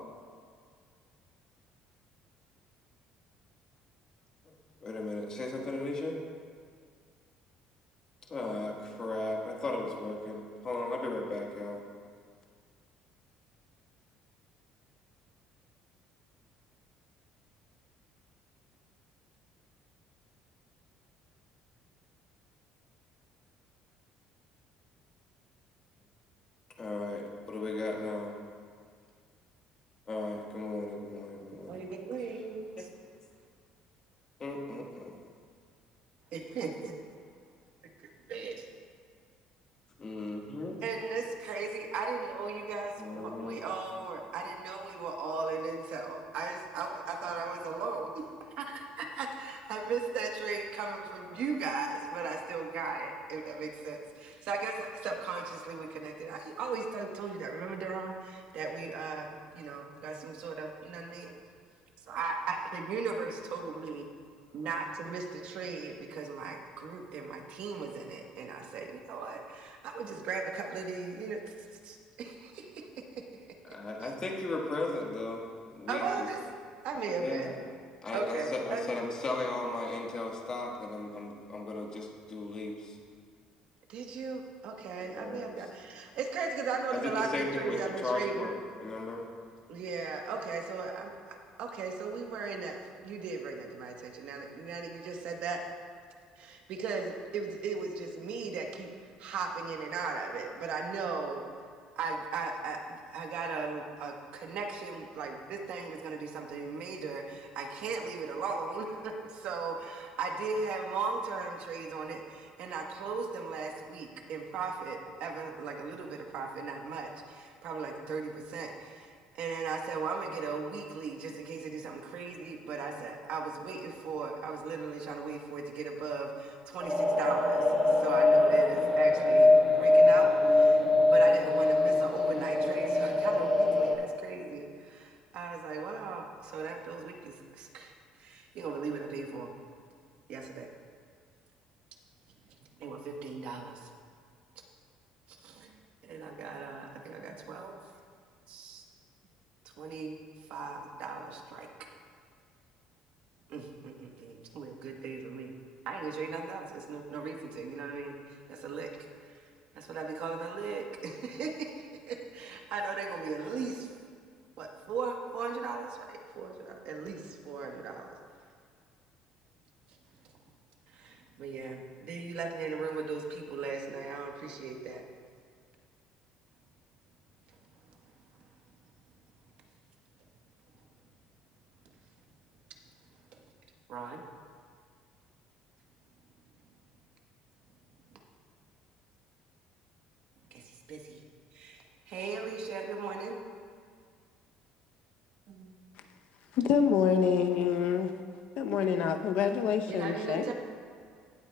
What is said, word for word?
Wait a minute, say something, Anisha? Ah, crap, I thought it was working. Hold on, I'll be right back, y'all. Alright, what do we got now? Alright, good morning, good morning, good morning. Good morning. Mm-hmm. And it's crazy, I didn't know you guys, mm-hmm. we all were, I didn't know we were all in Intel. I, I, I thought I was alone. I missed that trade coming from you guys, but I still got it, if that makes sense. So I guess subconsciously we connected. I always told you that. Remember, Daron, that we, uh, you know, got some sort of, you know what I mean? So I, I, the universe told me not to miss the trade because my group and my team was in it. And I said, you know what? I would just grab a couple of these, you know. I, I think you were present, though. I was. I may have been. I, okay. I, said, I said I'm selling all my Intel stock, and I'm, I'm, I'm going to just do leaps. Did you? Okay, I may have got. It's crazy because I know there's a lot of things I've been trading. Remember? Yeah. Okay. So, I, okay. So we were in that. You did bring that to my attention. Now that, now that you just said that, because it was it was just me that keep hopping in and out of it. But I know I I I, I got a, a connection. Like this thing is gonna do something major. I can't leave it alone. So I did have long-term trades on it. And I closed them last week in profit, ever like a little bit of profit, not much, probably like thirty percent. And then I said, well, I'm gonna get a weekly just in case I do something crazy. But I said, I was waiting for, I was literally trying to wait for it to get above twenty-six dollars. So I know that it's actually breaking out, but I didn't want to miss an overnight trade. So I got a weekly, that's crazy. I was like, wow. So that those weeklies, you don't believe what I paid for yesterday. They were fifteen dollars. And I got, uh, I think I got twelve, twenty-five dollars strike. It's been a good day for me. I ain't gonna trade nothing else. There's no, no reason to, you know what I mean? That's a lick. That's what I be calling a lick. I know they're gonna be at least, what, four hundred dollars, right? four hundred dollars, at least four hundred dollars. But yeah, then you left me in the room with those people last night. I don't appreciate that. Ron? Guess he's busy. Hey, Alicia, good morning. Good morning. Good morning, all. Congratulations, Shay.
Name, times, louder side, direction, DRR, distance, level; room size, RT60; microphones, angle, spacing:
voice 1, 4.8-6.2 8.3-11.8 26.8-28.3 30.1-31.8 32.8-32.9 34.4-35.2 40.0-40.8 43.0-43.6 73.6-76.3 77.1-77.6 78.0-83.0 85.1-85.5 86.9-88.5 88.8-89.2, left 2 dB, 30° left, 0 dB, 1.4 m, -36 dB
voice 2, 31.7-32.9 36.3-36.9 38.0-38.7 40.8-48.3 48.6-61.3 62.1-64.1 64.5-73.2 74.0-74.1 75.9-76.4 76.8-77.5 78.1-78.8 83.9-88.5 89.7-92.8 93.0-95.6 96.4-98.9 99.2-101.4 102.0-137.9 138.2-139.5 140.3-140.7 142.8-143.9 145.3-145.8 146.0-147.8 148.5-148.8 149.8-150.2 150.5-151.7 153.5-155.5 155.9-158.9 159.2-159.5 159.7-163.9 164.6-168.1 170.9-175.0 183.9-184.2 188.1-188.2 190.5-191.2 191.5-193.4 195.5-195.7 199.9-200.5, right 4 dB, 60° right, 3 dB, 1.1 m, -37 dB
sound 1, 126.8-134.0, left 2 dB, ahead, 1.5 m, -23 dB
voice 3, 196.5-198.1 198.6-200.5, left 7 dB, 65° left, 7 dB, 0.6 m, -27 dB
17.5 x 8.3 x 2.2 m, 2.1 s
cardioid pair, 135°, 2 cm